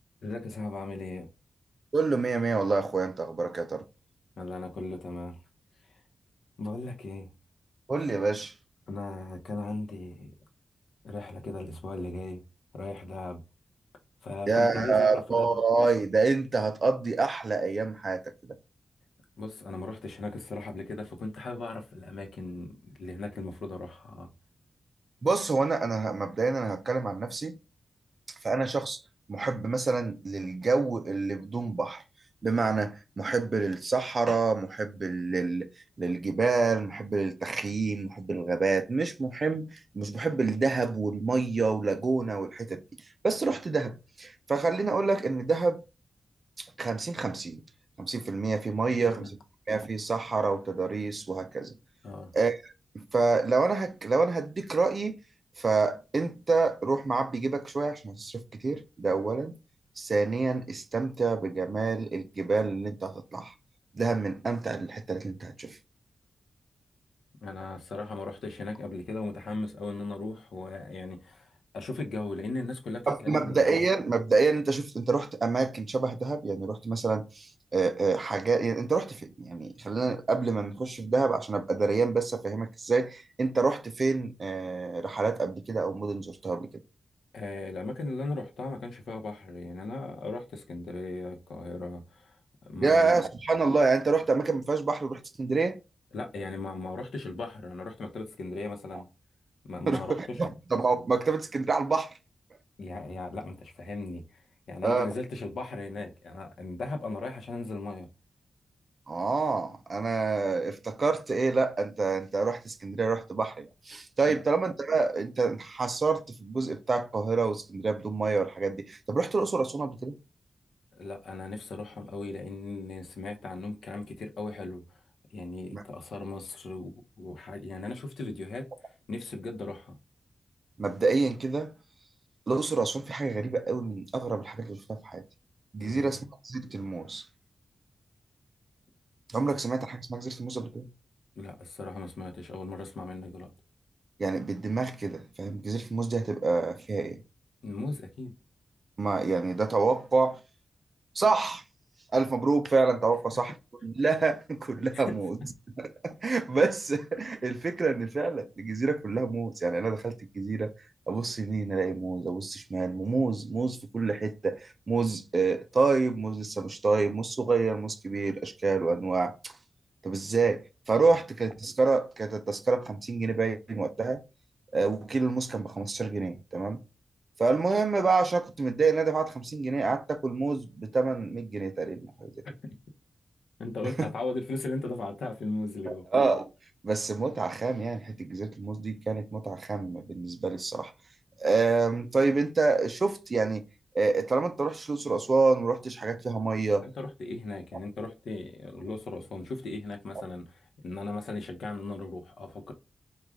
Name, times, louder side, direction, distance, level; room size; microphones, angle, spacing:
voice 1, 0.2-1.3 4.4-5.4 6.6-7.3 8.9-10.3 11.0-12.4 12.7-13.4 14.2-15.4 19.4-24.3 48.9-49.3 52.0-52.3 67.4-73.8 87.3-92.4 92.6-93.1 96.1-99.1 99.6-100.2 100.4-100.5 102.8-104.4 104.7-108.1 121.0-125.0 125.3-128.7 129.1-130.0 135.8-136.2 141.4-143.5 147.6-148.3 153.3-153.4 154.9-155.1 171.1-171.2 183.6-186.0 196.7-202.7, left 2 dB, 85° left, 0.8 m, -37 dB
voice 2, 1.9-3.8 7.9-8.5 14.5-18.2 25.2-27.6 28.4-29.0 29.3-32.0 32.4-35.7 36.0-42.8 43.2-45.8 46.6-47.6 48.0-49.4 49.7-51.7 52.3-55.2 55.6-59.6 60.0-63.5 63.9-65.8 73.1-86.7 92.8-95.8 98.9-99.0 99.9-102.1 104.8-105.1 109.1-120.2 125.7-125.8 130.8-131.7 132.5-135.2 135.7-137.2 139.3-140.9 144.2-147.2 149.0-150.4 151.2-151.6 152.1-153.5 153.8-155.4 155.8-160.7 161.1-169.6 170.0-174.2 174.7-176.8 177.4-182.3 184.0-184.1 185.9-186.4 186.8-190.9 191.4-193.7 193.9-196.8, right 4 dB, 35° right, 0.5 m, -28 dB
4.8 x 2.4 x 3.6 m
wide cardioid pair, 165°, 0 cm